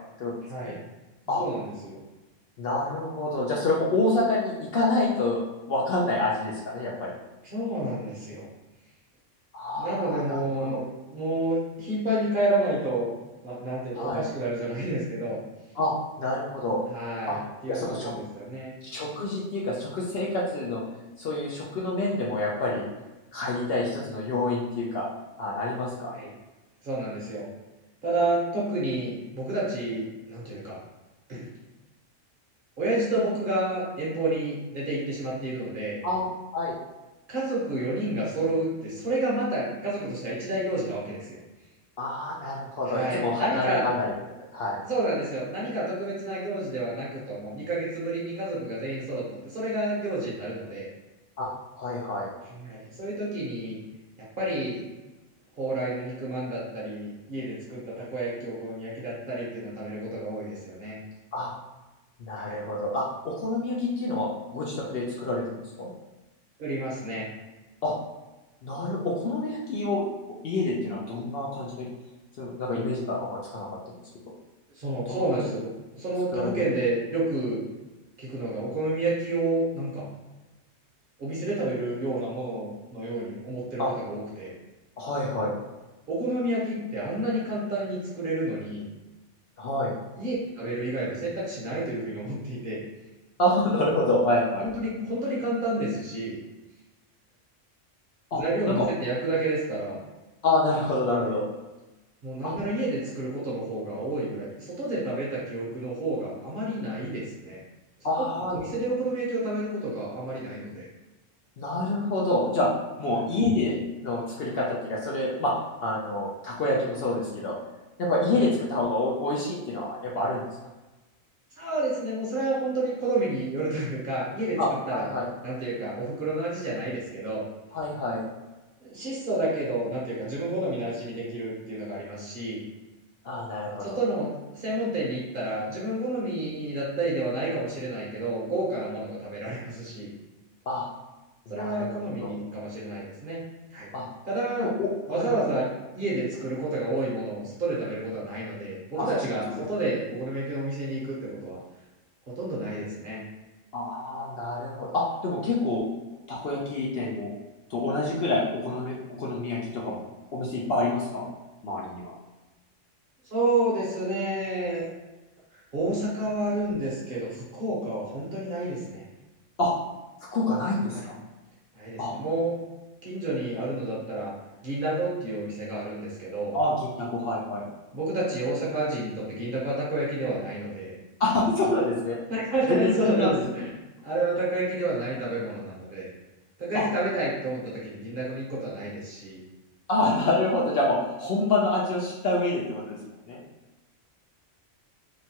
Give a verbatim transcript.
とはい。そうなんですよ。なるほど。じゃ、それも大阪に行かないと分かんない味ですかね、やっぱり。そうなんですよ。なのでああ、なるほもど。うもう頻繁に帰らないと、ななんていうか、おはい。かしくなるじゃないですけど。あ、なるほど。あ、はい、っていうその、しょ話ですよね。食事っていうか、食生活のそういう食の面でもやっぱり帰りたい一つの要因っていうか、あありますか？はい、そうなんですよ。ただ、特に僕たち、なんていうか、親父と僕が遠方に出て行ってしまっているので、あ、はい。家族よにんが揃うって、それがまた家族としては一大行事なわけですよ。ああ、なるほど。いはい、つも離れ何か離れで、はい。そうなんですよ。何か特別な行事ではなくとも、にかげつぶりに家族が全員揃ったって、それが行事になるので、あ、はいはい。はい、そういう時にやっぱり蓬莱の肉まんだったり、家で作ったたこ焼き、お好み焼きだったりっていうのを食べることが多いですよね。あ、なるほど。あ、お好み焼きっていうのはご自宅で作られるんですか？作りますね。あ、なるお好み焼きを家でっていうのはどんな感じで、ちょっとなんかイメージがあんまりつかなかったんですけど、そう、どそうなんですよ。その他府県作られるでよく聞くのが、お好み焼きをなんか、お店で食べるようなもののように思ってるあ、方が多くて、はいはい。お好み焼きってあんなに簡単に作れるのに、はい。家で食べる以外の選択肢ないというふうに思っていて、あ、なるほど、はいはい。ほんとにほんとに簡単ですし、あ、材料なんか混ぜて焼くだけですから、あ、なるほどなるほど。もうなんあ、なら家で作ることの方が多いぐらい、外で食べた記憶の方があまりないですね。外おああ、店でお好み焼きを食べることがあまりないので。なるほど。じゃあ、もうはい。家での作り方っていうか、それ、まあ、あの、たこ焼きもそうですけど、やっぱ家で作った方がお美味しいっていうのはやっぱあるんですか？そうですね、もうそれはほんとに好みによるというか、家であ、作った、はいはい。なんていうか、お袋の味じゃないですけど、はいはい。質素だけど、なんていうか、自分好みの味にできるっていうのがありますし、あ、なるほど。外の専門店に行ったら、自分好みだったりではないかもしれないけど、豪華なものが食べられますし、あ、それなは好みるほど。にかもしれないですね。はい。あ、ただ、でも、おはいはい。わざわざ家で作ることが多いものを外で食べることはないので、僕あ、たちが外でお好み焼きのお店に行くってことはほとんどないですね。ああ、なるほど。あ、でも結構、たこ焼き店もと同じくらいお好みお好み焼きとかもお店いっぱいありますか？周りには。そうですね。大阪はあるんですけど、福岡はほんとにないですね。あ、福岡ないんですはい。か？ないですあ、ね。もう近所にあるのだったら、銀だこっていうお店があるんですけど、あ、銀だこ、はいはい。僕たち大阪人にとって銀だこはたこ焼きではないので、あ、そうなんですね。全然そうなんです。違うんですね。あれはたこ焼きではない食べ物なので、たこ焼きあ、食べたいと思った時に銀だこに行くことはないですし、あ、なるほど。じゃあもう本場の味を知った上でってことですもんね。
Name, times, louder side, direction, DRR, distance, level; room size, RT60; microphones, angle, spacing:
voice 1, 1.3-2.0 7.4-8.5 9.7-13.1 13.4-15.4 16.9-18.8 26.0-26.3 26.8-27.5 28.0-30.8 31.3-31.5 32.8-36.0 37.3-41.4 42.9-43.9 44.8-50.9 52.5-53.8 54.4-54.8 55.6-61.0 62.4-62.6 66.6-67.3 74.7-75.7 75.9-77.6 78.2-80.0 81.2-84.5 86.1-88.9 90.2-92.8 94.6-96.4 98.3-100.0 102.2-107.6 108.0-110.9 113.1-113.2 118.4-118.5 121.6-124.6 124.9-125.1 125.4-127.4 128.8-132.6 133.8-140.1 141.5-143.4 143.7-143.9 144.2-144.7 145.1-145.7 145.9-151.6 152.3-153.2 163.3-164.8 165.7-169.0 170.9-171.1 171.7-172.5 173.0-174.3 174.6-176.6 177.9-180.9 182.3-183.6 184.0-186.1 186.6-189.4, right 1 dB, 50° right, -6 dB, 0.9 m, -30 dB
voice 2, 2.6-5.4 5.7-7.1 9.5-10.8 14.0-14.2 15.8-16.8 17.3-17.4 17.7-18.1 18.8-20.8 21.2-22.8 23.3-25.1 25.4-26.1 36.0-36.3 36.5-36.7 42.0-44.1 44.5-44.8 51.4-51.5 51.8-52.3 61.3-61.5 62.2-65.9 67.8-67.9 68.6-70.0 70.4-71.9 72.4-73.9 74.3-74.4 75.1-75.2 75.4-75.5 76.3-76.6 83.8-83.9 85.0-85.6 89.6-89.9 93.4-94.7 98.3-98.4 98.7-98.9 100.4-101.4 102.4-102.5 108.0-108.6 111.6-112.7 113.0-113.8 114.0-115.5 115.8-117.5 118.0-120.4 124.6-125.3 127.7-128.2 133.2-134.0 140.7-140.9 141.5-141.9 142.2-142.3 143.9-144.1 144.6-145.4 148.9-149.2 153.7-155.8 156.3-157.3 157.7-160.0 160.3-161.3 161.6-162.0 169.6-169.7 170.3-171.2 172.0-172.1 176.5-177.7 181.2-182.2 182.7-182.9 183.2-183.3 186.7-186.9 189.9-193.0 193.3-193.4, left 2 dB, 65° left, -4 dB, 0.7 m, -27 dB
2.9 x 2.2 x 2.7 m, 1.1 s
omnidirectional pair, 1.3 m